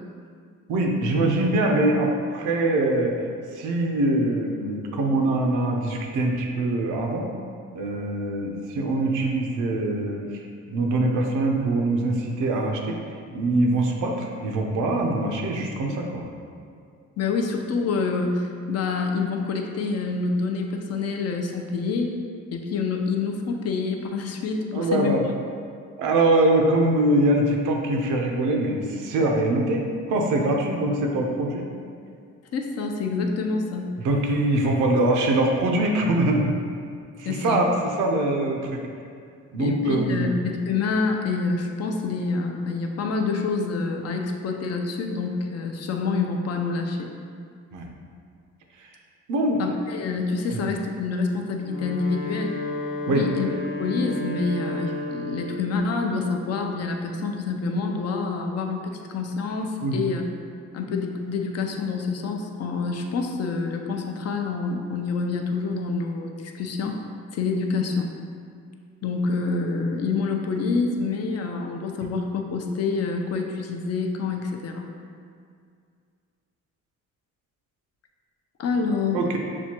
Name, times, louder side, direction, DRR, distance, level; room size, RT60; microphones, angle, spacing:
voice 1, 0.7-3.1 3.5-7.3 7.7-10.2 10.7-13.0 13.3-16.2 24.7-25.2 26.0-31.6 34.0-36.5 37.2-38.8 39.5-40.3 47.7-47.9 49.3-49.6 53.1-53.3 59.8-60.0 79.1-79.4, right 2 dB, 80° right, 1 dB, 0.6 m, -23 dB
voice 2, 17.2-22.1 22.5-25.2 32.5-33.9 37.2-37.7 39.6-47.1 49.6-52.5 53.1-53.5 53.7-60.3 60.7-67.0 67.3-68.1 69.0-74.9 78.6-79.4, left 4 dB, 55° left, 3 dB, 0.5 m, -27 dB
Wind instrument woodwind instrument, 51.5-55.7, left 1 dB, 40° left, 1.0 m, -32 dB
6.0 x 2.2 x 2.9 m, 2.3 s
cardioid pair, 90°, 30 cm